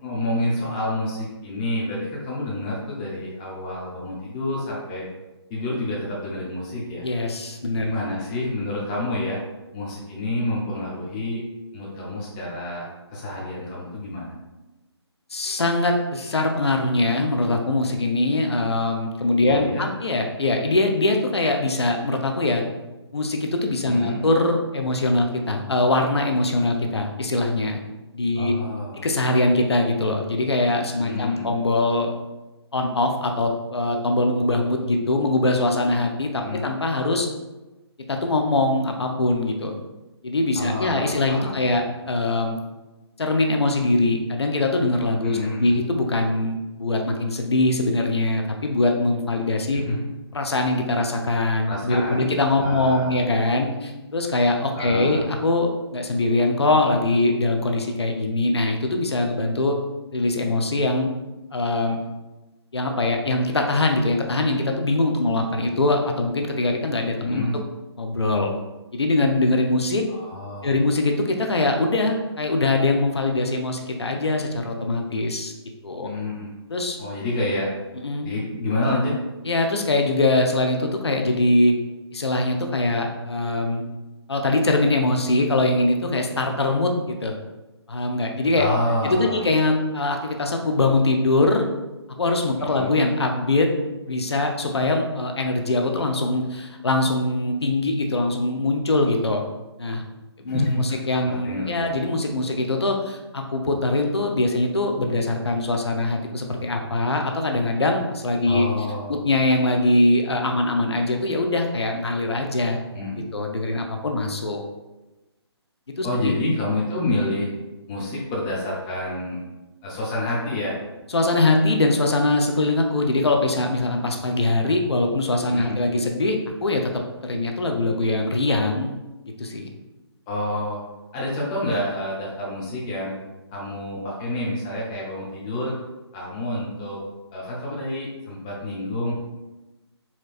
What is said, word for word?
ngomongin soal musik ini, berarti kan kamu denger tuh dari awal bangun tidur sampai tidur juga tetap dengerin musik ya? Yes, bener Gimana banget. sih menurut kamu ya, musik ini mempengaruhi mood kamu secara keseharian kamu tuh gimana? Sangat besar pengaruhnya menurut aku musik ini, mmm, Oh kemudian iya? apa ya, iya dia dia tuh kayak bisa menurut aku ya, musik itu tuh bisa Mhm. ngatur emosional kita, eee, warna emosional kita istilahnya, di di Oh. keseharian kita gitu loh. Jadi kayak semacam Mhm. tombol on off atau, eee, tombol mengubah mood gitu, mengubah suasana hati tapi Mhm. tanpa harus kita tuh ngomong apa pun gitu. Jadi bisa ya Oh, istilahnya itu paham. kayak, mmm, cermin emosi diri. Kadang kita tuh denger lagu Mhm. sedih itu bukan buat makin sedih sebenarnya, tapi buat memvalidasi Mhm. perasaan yang kita rasakan daripada Perasaan, kita ngomong, heeh. ya kan. Terus kayak, "Oke, Heeh. aku nggak sendirian kok lagi dalam kondisi kayak gini." Nah itu tuh bisa ngebantu rilis emosi yang, eee, yang apa ya, yang kita tahan gitu, yang ketahan, yang kita tuh bingung untuk meluapkan itu atau mungkin ketika kita nggak ada temen Mhm. untuk ngobrol. Jadi dengan dengerin musik, dari Oh. musik itu kita kayak udah kayak udah ada yang memvalidasi emosi kita aja secara otomatis, gitu. Terus Oh jadi kayak mhm. di gimana lanjut? Iya, terus kayak juga selain itu tuh kayak jadi istilahnya tuh kayak, mmm, kalau tadi cermin emosi, kalau yang ini tuh kayak starter mood gitu, paham nggak? Jadi kayak itu tadi Oh. kayak, eee, aktivitas aku bangun tidur, aku harus muter lagu Mhm. yang upbeat bisa supaya, eee, energi aku tuh langsung langsung tinggi gitu, langsung muncul gitu. Nah, musik-musik yang Ngerti ngerti. ya jadi musik-musik itu tuh aku puterin tuh biasanya tuh berdasarkan suasana hatiku seperti apa, atau kadang-kadang pas lagi Oh. mood-nya yang lagi, eee, aman-aman aja tuh ya udah kayak ngalir aja Mhm. gitu, dengerin apa pun masuk. Gitu Oh sih. jadi kamu itu milih musik berdasarkan, eee, suasana hati ya? Suasana hati dan suasana sekeliling aku. Jadi kalau misa misalkan pas pagi hari walaupun suasana hati Mhm. lagi sedih, aku ya tetep puterinnya tuh lagu-lagu yang riang, gitu sih. Oh, ada contoh nggak, eee, daftar musik yang kamu pakai nih, misalnya kayak bangun tidur, kamu untuk eee, kan kamu tadi sempat nyinggung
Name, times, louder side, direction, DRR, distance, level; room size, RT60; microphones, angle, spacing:
voice 1, 0.0-5.1 5.5-7.1 7.8-9.4 9.7-11.4 11.7-12.9 13.1-14.3 19.5-19.9 23.9-24.2 28.4-29.1 31.0-31.5 36.4-36.7 40.5-41.9 45.2-45.8 49.7-50.0 51.7-53.1 54.7-55.3 67.2-67.6 70.1-70.7 76.0-76.5 77.0-77.7 78.2-79.1 88.6-89.4 92.6-92.9 100.5-102.0 108.5-109.2 112.9-113.4 116.0-117.5 117.9-119.4 119.8-120.8 125.4-125.8 130.3-130.8 131.1-133.1 133.5-135.8 136.1-137.0 137.3-139.1, left 1 dB, 15° left, -5 dB, 0.5 m, -28 dB
voice 2, 7.0-7.9 15.3-22.6 23.1-27.8 28.1-28.6 29.0-32.1 32.7-37.3 38.1-39.7 40.2-42.6 43.2-49.8 50.3-59.8 60.1-61.1 61.5-62.0 62.7-67.5 68.0-68.5 68.9-70.0 70.6-75.5 75.8-76.1 76.7-77.0 78.0-78.3 79.5-81.7 82.1-83.8 84.3-87.3 87.9-88.7 89.0-91.6 92.2-93.7 94.0-99.4 99.8-100.0 100.4-108.7 109.1-112.8 113.3-114.6 116.0-116.4 121.1-128.9 129.4-129.7, left 2 dB, 65° left, 3 dB, 0.5 m, -22 dB
4.2 x 2.9 x 2.4 m, 1.1 s
figure-of-eight pair, 145°, 14 cm